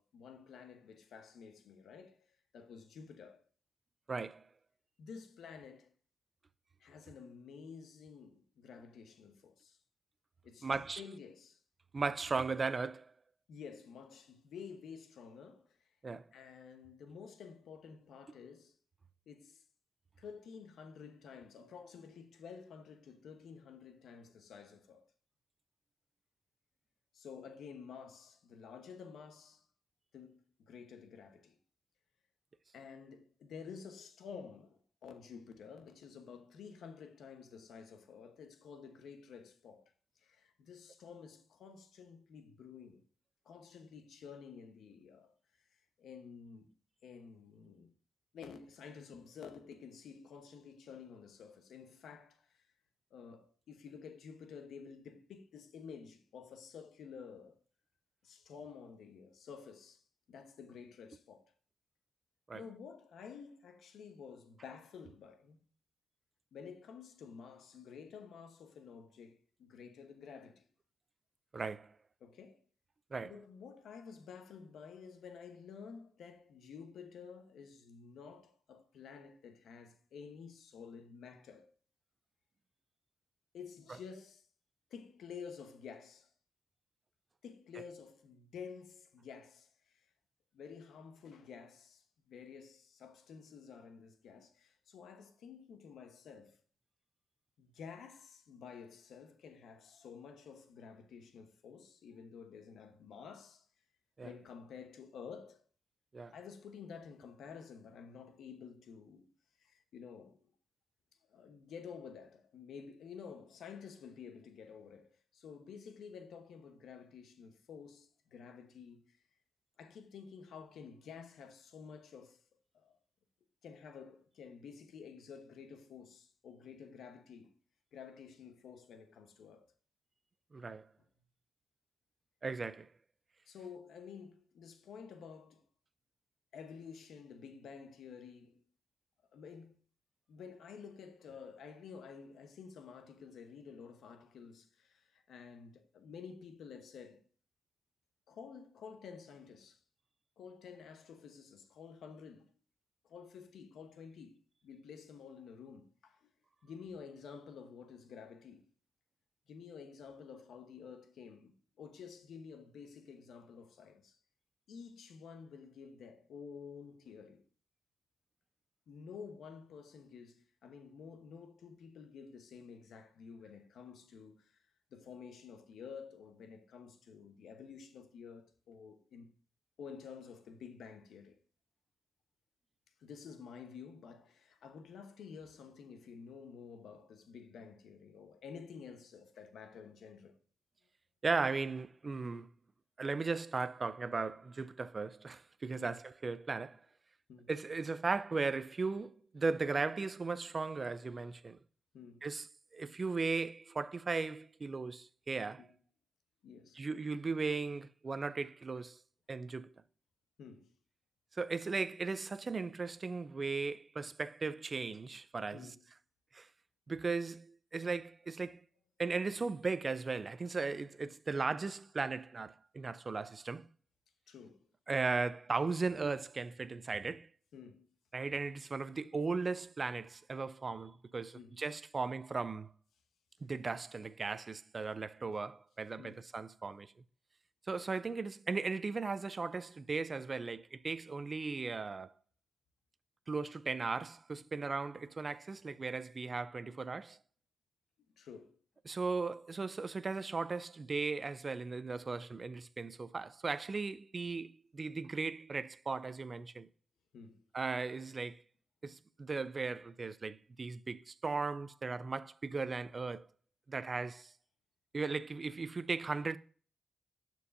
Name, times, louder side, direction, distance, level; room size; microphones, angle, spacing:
voice 1, 0.0-2.2 2.5-3.4 5.0-5.9 6.8-9.8 10.4-11.6 13.5-15.9 16.3-18.7 19.3-19.6 20.2-25.1 27.1-29.7 30.1-31.6 32.7-43.0 43.4-45.3 46.0-46.7 47.0-47.9 48.3-52.7 53.1-57.6 58.2-60.0 60.3-61.5 62.5-65.6 66.5-70.7 72.2-72.6 73.2-81.7 83.5-84.4 84.9-86.3 87.4-90.1 90.5-96.6 97.6-103.7 104.2-105.6 106.3-109.3 109.6-110.5 111.3-119.2 119.8-122.4 122.7-123.0 123.6-127.6 127.9-129.7 133.5-135.6 136.5-138.6 139.3-139.8 140.3-147.3 148.3-149.8 150.4-152.5 153.0-156.3 156.6-158.7 159.5-164.2 164.7-167.4 168.9-174.6 174.9-179.3 179.8-181.4 183.0-190.4 195.8-196.0 197.3-197.5 201.9-202.3 205.6-205.7 206.4-206.8 210.4-210.7 215.5-215.8 224.3-224.7 227.5-227.9 231.3-231.6 236.0-236.2 248.2-248.6 257.1-257.4, left 6 dB, 85° left, 1.0 m, -51 dB
voice 2, 4.1-4.5 10.6-11.0 11.9-13.1 16.0-16.3 62.5-62.6 71.5-71.9 73.1-73.3 104.2-104.3 106.1-106.3 130.5-130.9 132.4-132.9 191.2-192.5 193.0-196.8 197.5-201.6 202.2-202.5 202.7-205.6 206.8-209.0 209.3-209.7 211.3-215.7 216.3-216.5 216.9-218.6 219.0-223.7 224.9-227.3 228.1-232.7 233.4-236.9 237.7-242.1 243.3-247.2 248.9-256.7 257.5-258.4 258.8-263.3 263.7-264.3 264.9-266.4, right 4 dB, 50° right, 0.5 m, -37 dB
12.5 x 4.6 x 2.6 m
supercardioid pair, 45°, 0 cm